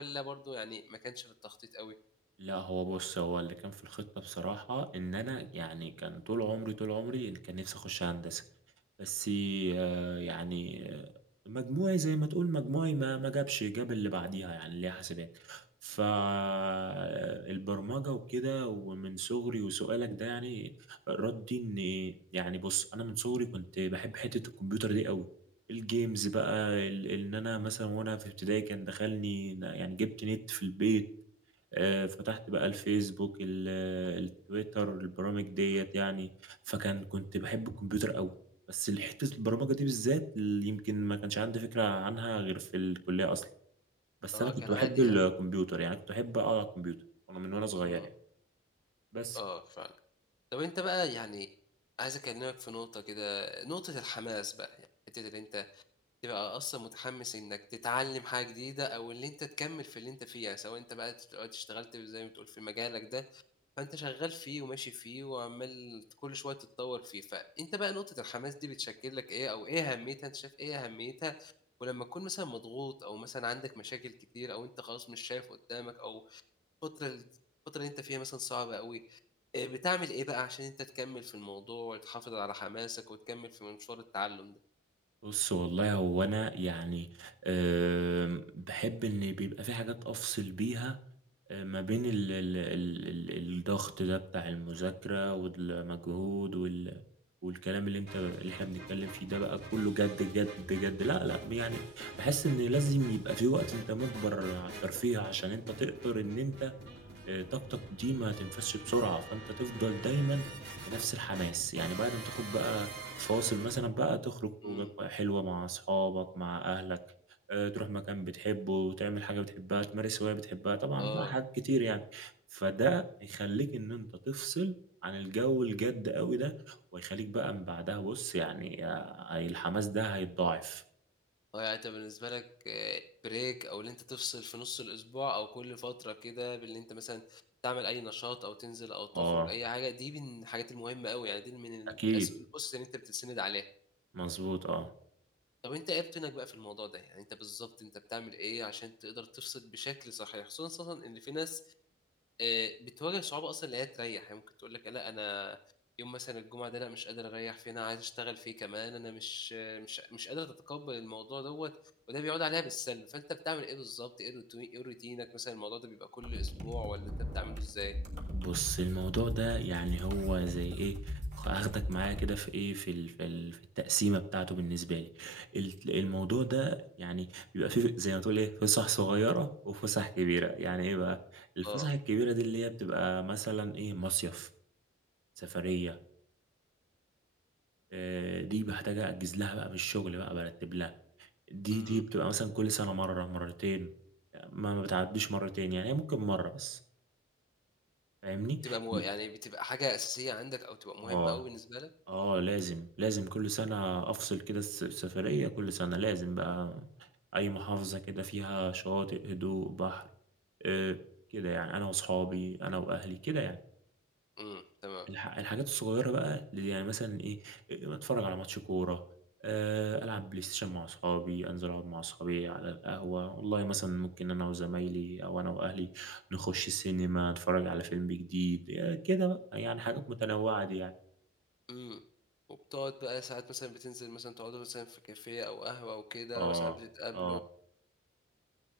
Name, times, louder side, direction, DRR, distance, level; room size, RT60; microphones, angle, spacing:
voice 1, 0.0-1.9 35.6-35.8 44.3-45.2 47.8-48.1 49.3-49.9 50.5-51.5 52.0-54.9 55.1-55.8 56.2-63.4 63.8-71.5 71.8-76.4 76.8-77.3 77.7-79.2 79.5-84.5 114.6-114.9 121.0-121.3 131.5-143.7 145.6-151.6 152.4-155.6 156.0-161.7 162.1-167.9 181.6-181.9 191.7-192.0 198.6-201.9 214.4-215.1 231.7-232.0 232.7-237.4, left 3 dB, 20° left, 9 dB, 0.4 m, -40 dB
voice 2, 2.4-8.4 9.0-11.1 11.5-25.2 25.7-31.0 31.7-38.3 38.7-43.5 44.2-47.0 47.3-48.1 49.1-49.4 85.2-91.0 91.5-97.0 97.4-106.7 107.3-110.5 110.9-112.9 113.2-117.0 117.5-124.8 125.0-130.8 139.1-139.5 141.9-142.3 144.1-144.9 168.3-184.5 185.4-186.0 187.9-190.9 191.5-193.9 194.3-196.8 198.2-199.0 201.0-201.4 202.1-206.9 207.3-210.0 210.6-211.0 211.3-213.6 215.1-219.0 219.4-230.9 236.3-236.8 237.1-237.4, right 3 dB, 90° right, 9 dB, 0.7 m, -34 dB
sound 1, 98.1-113.8, right 2 dB, 55° right, 2.2 m, -46 dB
sound 2, 166.2-172.3, equal, 40° right, 1.4 m, -38 dB
15.0 x 9.9 x 2.4 m, 0.66 s
head